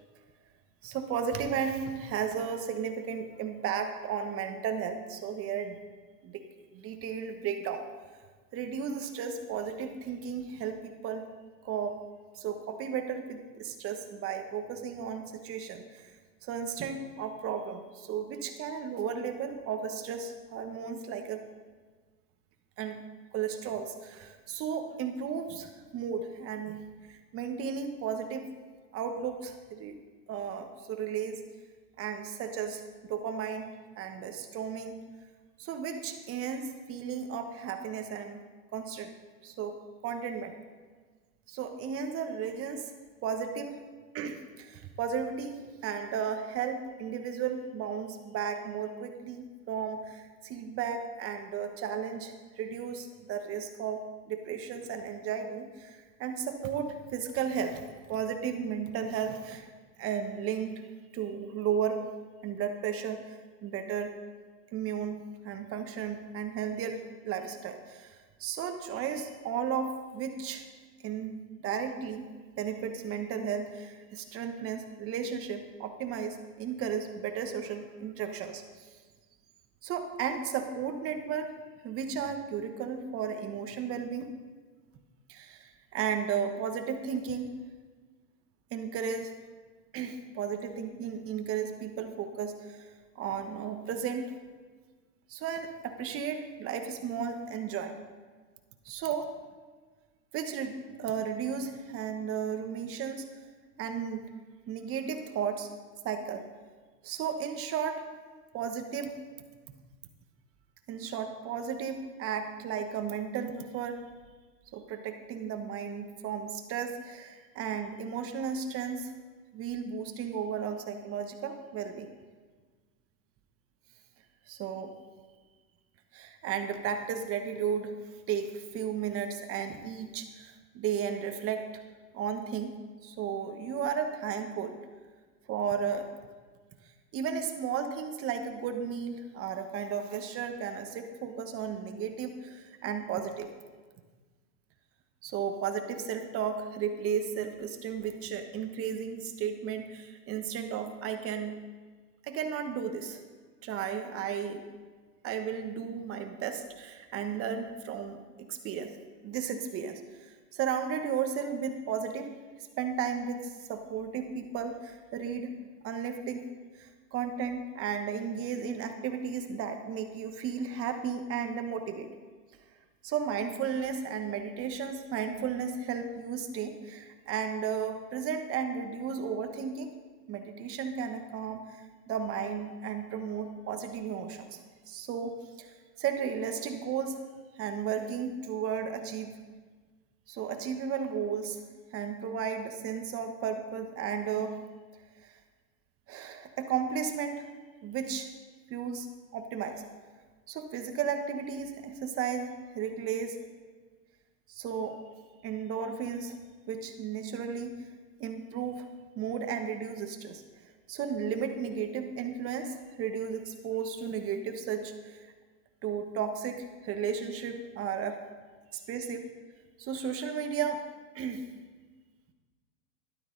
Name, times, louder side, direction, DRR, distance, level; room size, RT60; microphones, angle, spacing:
voice 1, 0.8-5.8 6.2-6.4 6.7-7.9 8.5-11.2 11.6-11.9 12.3-16.1 16.4-21.4 22.8-23.0 23.3-26.8 27.1-28.5 28.9-29.9 30.3-31.4 32.0-33.7 34.0-35.0 35.6-38.4 38.7-39.1 39.4-39.7 40.0-40.5 41.5-42.9 43.2-43.8 44.1-45.6 45.8-54.0 54.3-57.8 58.1-59.7 60.0-60.8 61.1-62.0 62.4-63.3 63.6-64.1 64.7-70.6 71.0-71.4 71.6-72.2 72.6-78.9 79.8-81.5 81.8-84.3 85.3-87.5 88.7-89.3 89.9-92.9 93.1-94.2 95.3-97.9 98.8-99.3 100.3-103.2 103.8-104.3 104.7-105.7 106.0-106.4 107.0-108.0 108.5-109.1 110.9-114.0 114.7-119.1 119.5-122.1 124.5-124.9 126.1-128.0 128.3-131.7 132.1-132.7 133.0-134.8 135.5-136.1 137.1-143.5 145.2-151.6 152.2-153.2 153.6-154.6 155.2-158.9 159.2-162.3 162.8-165.5 165.8-166.5 166.8-172.1 173.0-179.9 180.3-181.6 182.1-184.6 184.9-185.7 186.0-187.2 187.6-189.3 190.3-191.6 191.9-194.6 195.2-195.3 196.1-197.5 197.8-198.3 198.7-199.1 199.3-199.8 200.5-203.4 204.5-205.0 205.4-206.4 206.7-207.8 208.2-208.8 209.2-210.4 210.9-215.2 215.8-218.2 218.7-219.3 219.8-220.8 221.1-221.4, right 7 dB, 25° right, 6 dB, 1.1 m, -34 dB
12.5 x 12.0 x 3.9 m, 1.4 s
hypercardioid pair, 125°, 50 cm